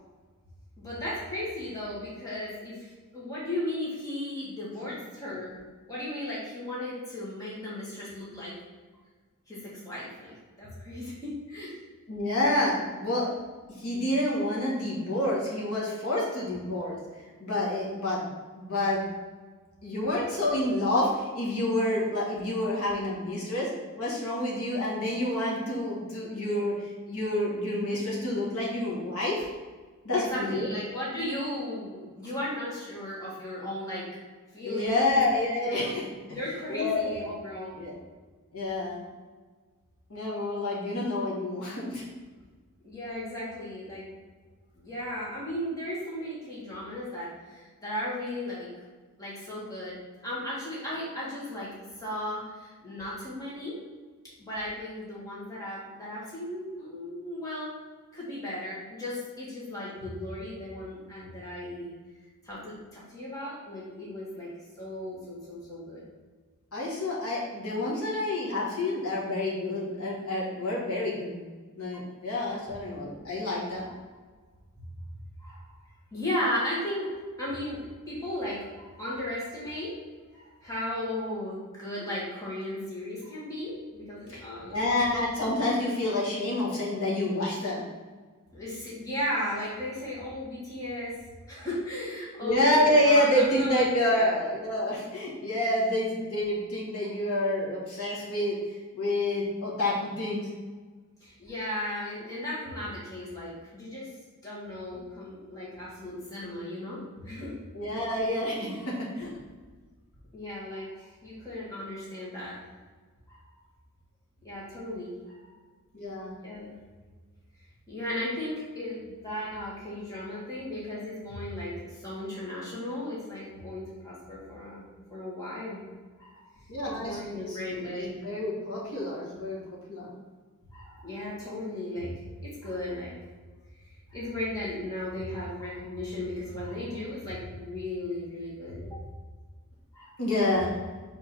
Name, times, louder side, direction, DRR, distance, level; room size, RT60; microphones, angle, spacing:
voice 1, 0.8-2.8 3.1-5.5 5.9-8.5 9.5-11.8 30.1-34.0 34.5-35.2 35.6-35.8 36.2-37.8 42.8-44.0 44.8-48.7 49.2-51.7 52.0-53.8 54.4-57.7 58.1-61.9 62.4-64.5 64.8-66.0 67.9-68.0 71.9-72.0 72.5-72.6 75.4-75.8 76.1-77.1 77.4-79.9 80.3-84.9 88.5-91.1 91.5-93.8 94.1-94.3 97.0-97.2 101.2-104.1 104.4-107.6 110.3-112.6 113.3-113.5 114.4-115.6 116.4-116.8 117.9-125.8 126.2-126.5 126.8-128.2 130.7-133.1 134.1-139.0 139.9-140.2, left 1 dB, 15° left, -7 dB, 1.8 m, -36 dB
voice 2, 12.1-13.3 13.8-17.0 17.4-18.3 18.5-19.1 19.8-23.7 24.0-29.5 30.0-30.7 34.6-36.0 36.7-37.1 37.7-37.9 38.5-39.0 40.1-42.0 66.7-71.4 71.8-73.9 84.3-84.4 84.7-87.8 92.4-98.6 98.9-100.5 107.7-109.3 115.9-116.3 126.7-129.6 129.9-130.1 140.2-140.7, left 1 dB, 75° left, -4 dB, 1.7 m, -28 dB
4.7 x 3.8 x 5.6 m, 1.4 s
head